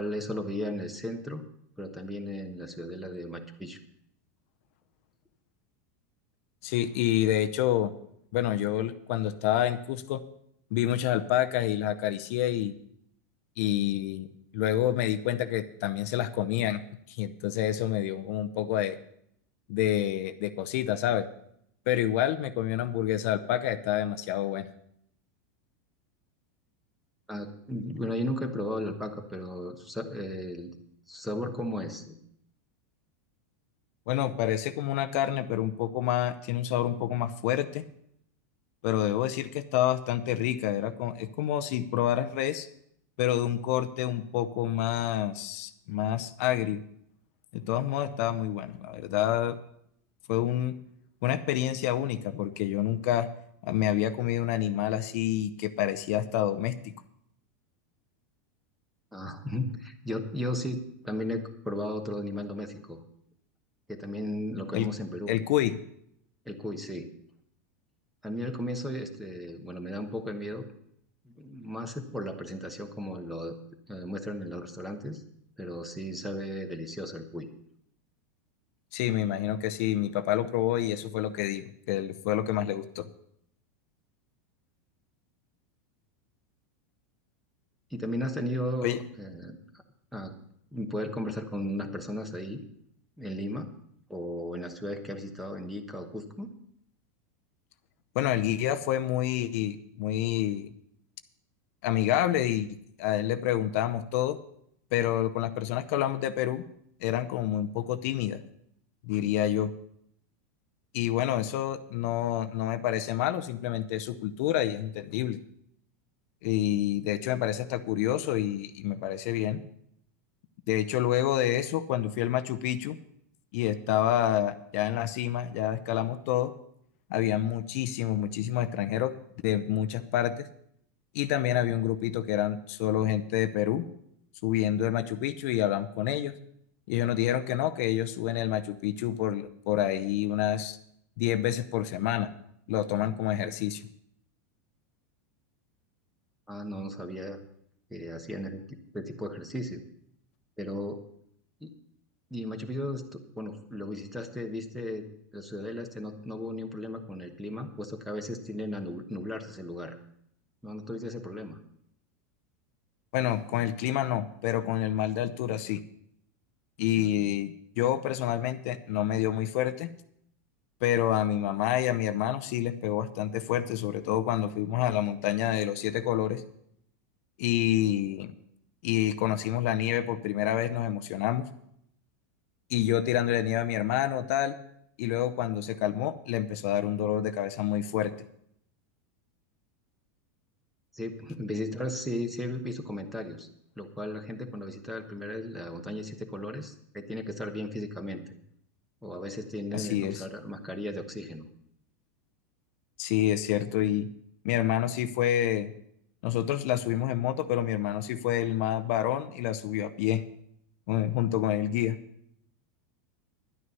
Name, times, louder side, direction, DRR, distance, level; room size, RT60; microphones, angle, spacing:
voice 1, 0.0-1.4 1.8-3.8 27.3-30.7 31.1-32.2 59.1-63.0 63.9-65.4 66.4-67.1 68.2-70.7 71.2-73.6 73.9-75.2 75.6-77.5 87.9-89.6 90.1-90.3 90.7-92.6 93.2-93.7 94.1-96.5 146.5-147.4 147.9-149.8 150.6-151.0 151.6-151.7 152.3-155.1 155.3-160.0 160.6-161.6 190.9-193.5 193.8-198.3 199.0-201.5, left 1 dB, ahead, 6 dB, 1.1 m, -35 dB
voice 2, 6.6-7.9 8.3-10.2 10.7-12.8 13.6-14.3 14.5-16.8 17.1-19.0 19.7-21.3 21.9-24.7 34.1-37.8 38.8-42.7 43.2-46.8 47.5-49.6 50.3-50.7 51.2-53.3 53.6-56.9 64.7-64.9 65.3-65.7 78.9-83.1 88.8-89.0 98.1-100.7 101.8-104.4 104.9-106.7 107.0-108.4 109.1-109.7 110.9-115.4 116.4-119.6 120.7-123.0 123.5-126.5 127.1-129.1 129.4-130.5 131.1-133.9 134.4-136.3 136.9-140.8 141.2-142.3 142.7-143.8 163.1-165.8 166.8-169.9 170.8-176.4 177.4-178.3 178.8-181.5 182.7-184.6 185.0-188.1 199.7-200.2 203.0-204.1 204.4-205.7 206.2-210.2 210.9-212.0, left 12 dB, 60° left, 9 dB, 0.7 m, -28 dB
11.0 x 9.6 x 5.5 m, 0.71 s
supercardioid pair, 150°, 9 cm